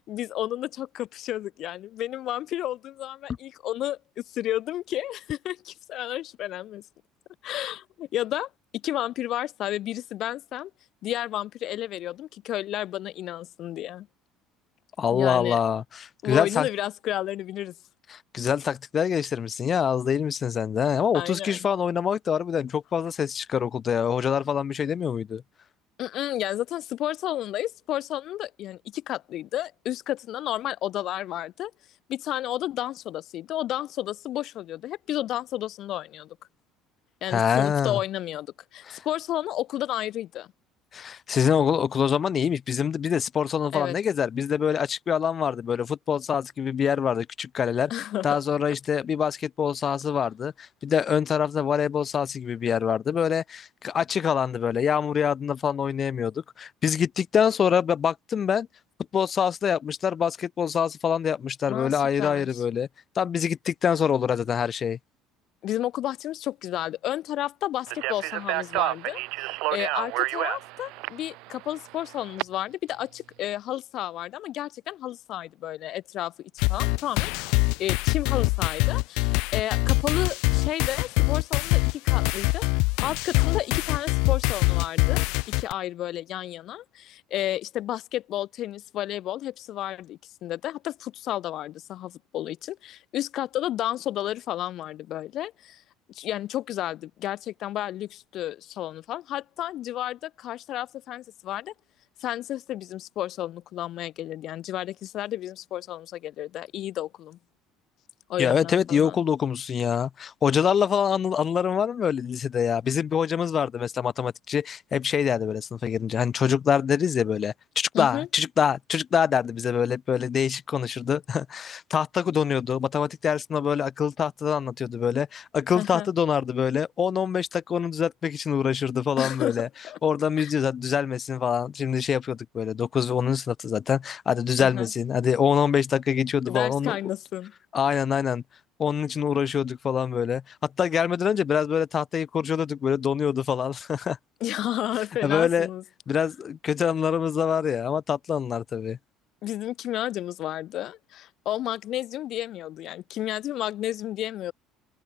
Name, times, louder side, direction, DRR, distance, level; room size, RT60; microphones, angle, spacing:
voice 1, 0.0-6.8 7.4-10.7 11.0-14.1 15.1-15.6 16.2-17.7 21.1-21.6 26.0-31.7 32.1-36.4 37.2-40.5 43.7-44.0 47.9-48.3 61.7-62.6 65.6-69.2 69.7-77.3 77.8-82.6 83.0-95.8 96.1-101.7 102.2-107.4 108.3-109.2 117.9-118.3 125.8-126.1 129.2-130.0 130.4-130.5 134.6-134.9 136.5-137.5 144.4-145.8 149.4-154.5, left 13 dB, 55° left, 1.1 m, -32 dB
voice 2, 15.0-16.7 18.1-25.4 37.3-38.0 38.9-39.0 40.9-47.9 48.2-58.7 59.1-62.9 63.2-65.0 108.4-129.7 130.0-137.0 137.7-138.4 138.8-144.2 145.2-145.7 146.1-149.0, left 7 dB, 35° left, 0.6 m, -25 dB
Speech, 67.9-72.4, right 23 dB, 75° right, 0.6 m, -29 dB
sound 1, 76.6-85.7, left 27 dB, 80° left, 1.1 m, -24 dB
open air
cardioid pair, 120°, 0 cm